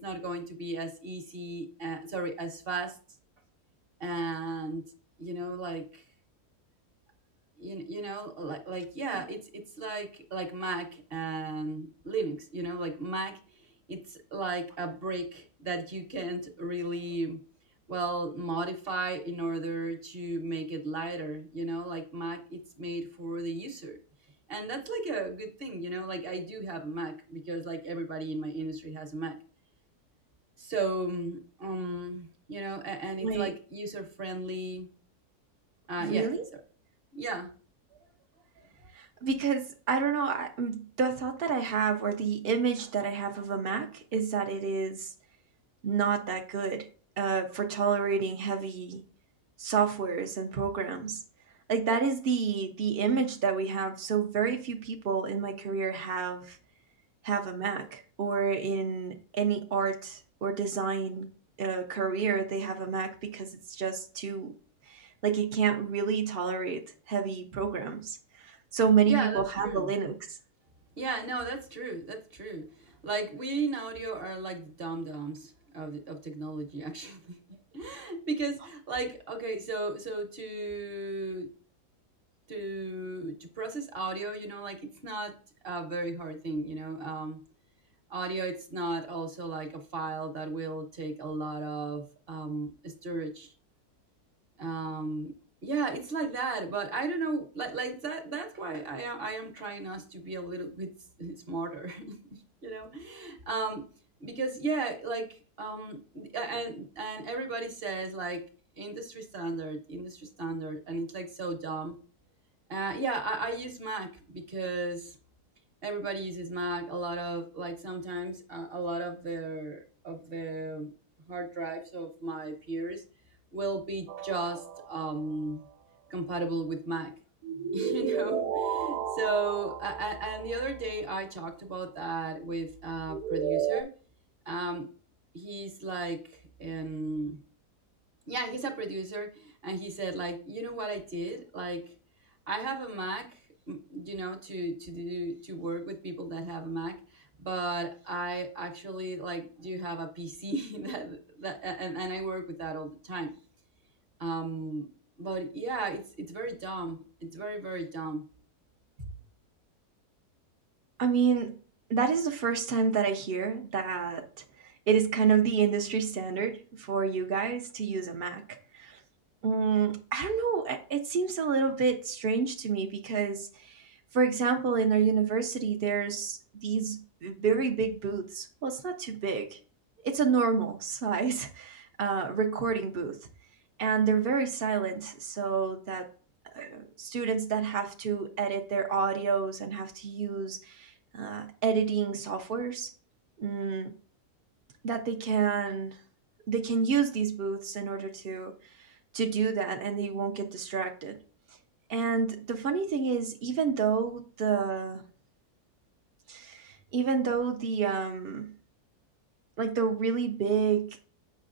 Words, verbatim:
not going to be as easy, uh, sorry, as fast. And you know, like, you, you know, like like yeah, it's it's like like Mac and Linux, you know, like Mac, it's like a brick that you can't really well modify in order to make it lighter, you know, like Mac, it's made for the user. And that's like a good thing, you know, like I do have a Mac because like everybody in my industry has a Mac. So um you know, a- and it's Wait, like user friendly. Uh yeah, really? so yeah. Because I don't know, I, the thought that I have or the image that I have of a Mac is that it is not that good uh, for tolerating heavy softwares and programs. Like that is the the image that we have. So very few people in my career have have a Mac, or in any art or design uh, career they have a Mac because it's just too, like, it can't really tolerate heavy programs. So many Yeah, people that's have a true. Linux. Yeah, no, that's true. That's true. Like we in audio are like the dum dums of the, of technology, actually, because like okay, so so to to to process audio, you know, like it's not a very hard thing, you know. Um, audio, it's not also like a file that will take a lot of um, storage. Um, yeah, it's like that, but I don't know, like like that. That's why I am I am trying us to be a little bit s- smarter, you know, um, because yeah, like um, and and everybody says like industry standard, industry standard, and it's like so dumb. Uh, yeah, I, I use Mac because everybody uses Mac. A lot of like sometimes uh, a lot of their of the hard drives of my peers will be just um, compatible with Mac, you know. So uh, and the other day I talked about that with a producer. Um, he's like um, yeah, he's a producer, and he said like, you know what I did, like I have a Mac, m- you know, to to do to work with people that have a Mac, but I actually like do have a PC that that and, and I work with that all the time. Um but yeah, it's it's very dumb, it's very very dumb. I mean, that is the first time that I hear that it is kind of the industry standard for you guys to use a Mac. Mm, I don't know. It it seems a little bit strange to me because, for example, in our university, there's these very big booths. Well, it's not too big, it's a normal size uh, recording booth. And they're very silent so that uh, students that have to edit their audios and have to use uh, editing softwares, mm, that they can they can use these booths in order to to do that, and they won't get distracted. And the funny thing is, even though the even though the um like the really big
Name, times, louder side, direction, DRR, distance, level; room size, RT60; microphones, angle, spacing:
voice 1, 0.0-3.0 4.0-4.8 5.2-6.0 7.6-13.4 13.9-17.4 17.9-24.0 24.5-29.4 30.6-34.9 35.9-36.6 37.1-37.5 69.1-69.9 71.0-77.4 77.7-81.5 82.5-85.3 85.6-87.4 88.1-93.5 94.6-95.3 95.6-100.9 101.2-102.2 102.6-103.8 104.2-108.4 108.8-111.9 112.7-115.2 115.8-120.9 121.3-123.0 123.5-125.6 126.1-127.1 127.7-133.9 134.5-134.9 135.3-136.2 136.6-137.4 138.3-141.8 142.5-143.4 143.7-153.3 154.2-154.9 155.2-158.2 159.0-159.1, right 3 dB, 40° right, 5 dB, 1.0 m, -35 dB
voice 2, 36.0-36.4 38.9-45.1 45.8-46.9 47.2-49.0 49.6-51.2 51.7-56.6 57.2-61.3 61.6-64.5 64.9-70.4 161.0-161.6 161.9-168.4 168.7-169.0 169.4-179.6 180.0-183.2 183.8-186.1 186.5-192.9 193.4-193.9 194.8-196.0 196.5-198.5 199.1-201.2 201.9-205.0 206.3-208.5 209.6-211.0, right 6 dB, 65° right, 4 dB, 0.5 m, -29 dB
Flashback Synth, 124.1-125.2 127.4-130.7 133.1-133.8, right 8 dB, 85° right, 1.1 m, -33 dB
7.5 x 5.2 x 2.5 m, 0.40 s
omnidirectional pair, 1.7 m